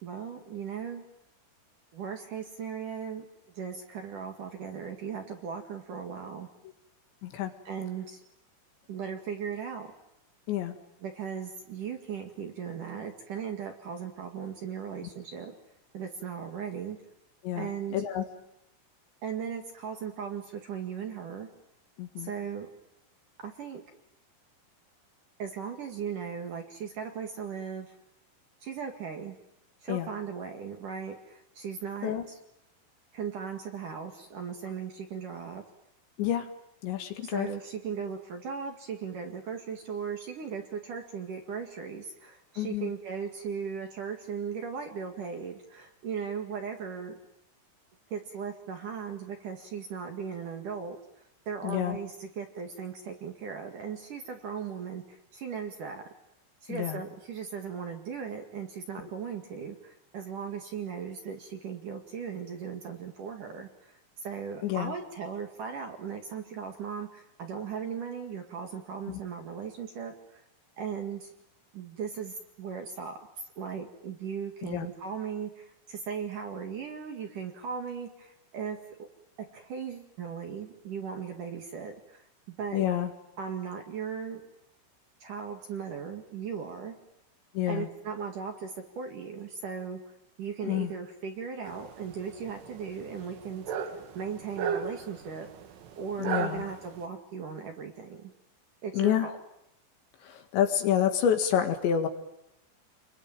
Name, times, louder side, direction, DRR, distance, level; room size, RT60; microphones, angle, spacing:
voice 1, 0.0-1.0 1.9-3.3 3.5-6.5 7.6-8.2 8.9-9.9 11.0-15.5 15.9-17.0 17.5-18.1 19.2-21.5 22.2-22.7 23.4-23.8 25.4-27.9 28.6-29.4 29.8-32.4 33.1-35.6 37.2-47.2 48.1-51.0 51.5-56.0 56.6-70.4 70.8-71.3 71.7-73.1 73.6-79.1 79.5-82.9 83.4-84.4 85.2-86.9 87.7-90.0 90.4-93.6 94.1-95.5 96.0-98.3 98.8-99.3, right 6 dB, 50° right, 4 dB, 2.9 m, -37 dB
voice 2, 17.4-18.2 22.0-22.3 29.9-30.1 32.0-32.3 36.2-36.5 36.8-37.5 42.6-42.9 51.6-52.0 56.7-57.0 64.6-64.9 69.1-69.2 74.7-74.9 82.7-83.1 87.5-87.9 90.6-90.9 96.2-96.6 98.9-99.3 100.2-102.1, left 10 dB, 70° left, 6 dB, 3.9 m, -28 dB
sound 1, 91.6-97.1, right 7 dB, 75° right, 4.3 m, -37 dB
29.0 x 22.5 x 9.1 m, 0.82 s
omnidirectional pair, 5.7 m